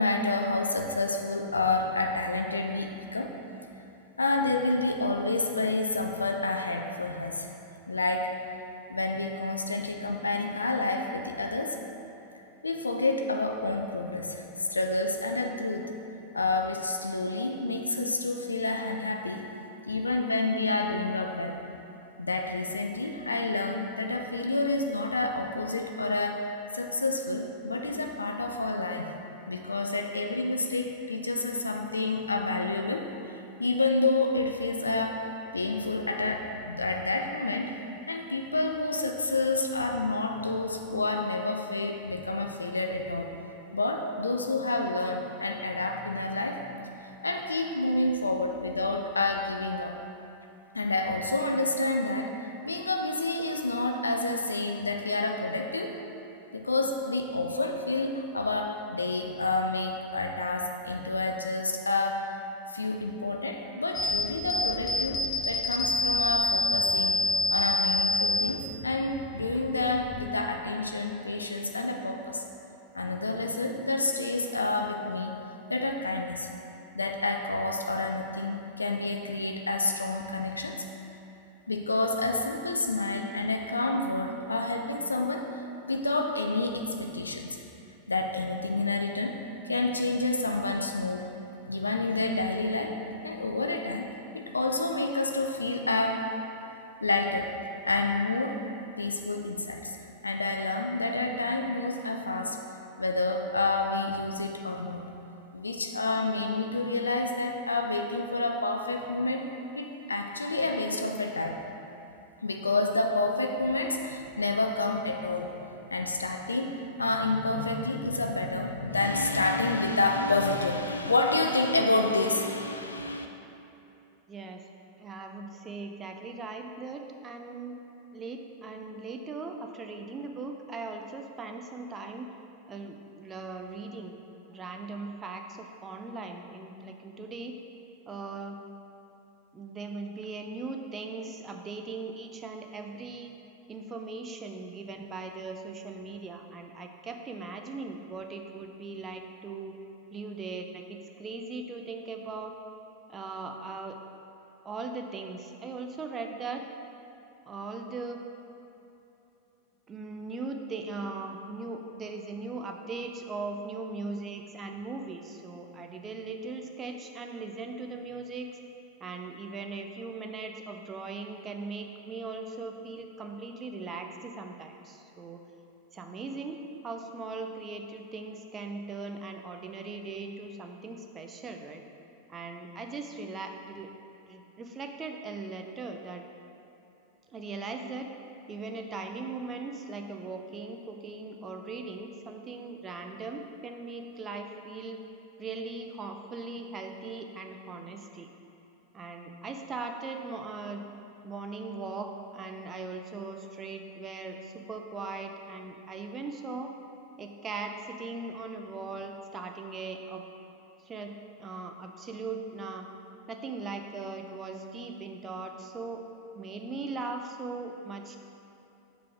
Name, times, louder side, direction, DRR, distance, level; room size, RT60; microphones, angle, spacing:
voice 1, 0.0-3.3 4.2-7.5 7.9-8.4 8.9-11.8 12.6-15.9 16.3-19.5 19.9-21.6 22.2-29.1 29.5-33.1 33.6-35.3 35.5-37.7 38.1-43.3 43.7-46.6 47.0-50.0 50.7-52.3 52.6-56.0 56.5-62.3 62.7-67.3 67.5-72.4 72.9-75.4 75.7-76.5 76.9-80.8 81.7-87.6 88.1-89.3 89.6-91.3 91.7-93.0 93.2-94.1 94.3-96.2 97.0-97.5 97.8-98.6 99.0-102.6 103.0-105.1 105.5-109.4 109.7-111.6 112.4-115.5 115.9-123.3, left 2 dB, 80° left, 4 dB, 0.4 m, -29 dB
sound 1, 63.9-70.4, left 1 dB, 25° left, 0.7 m, -28 dB
voice 2, 124.3-124.6 125.0-127.7 128.1-132.3 132.7-134.2 134.5-137.6 138.1-138.6 139.5-143.3 143.7-149.8 150.1-152.5 153.1-154.0 154.6-156.6 157.5-158.2 159.9-168.5 169.0-175.4 175.9-176.6 176.8-181.8 182.3-183.9 184.3-186.2 187.3-188.1 188.5-195.0 195.4-198.3 198.9-200.8 201.2-206.7 207.2-210.2 210.8-212.9 213.3-216.0 216.3-218.2, right 3 dB, 20° right, 4 dB, 0.6 m, -39 dB
7.4 x 4.1 x 4.7 m, 2.9 s
figure-of-eight pair, 90°, 0 cm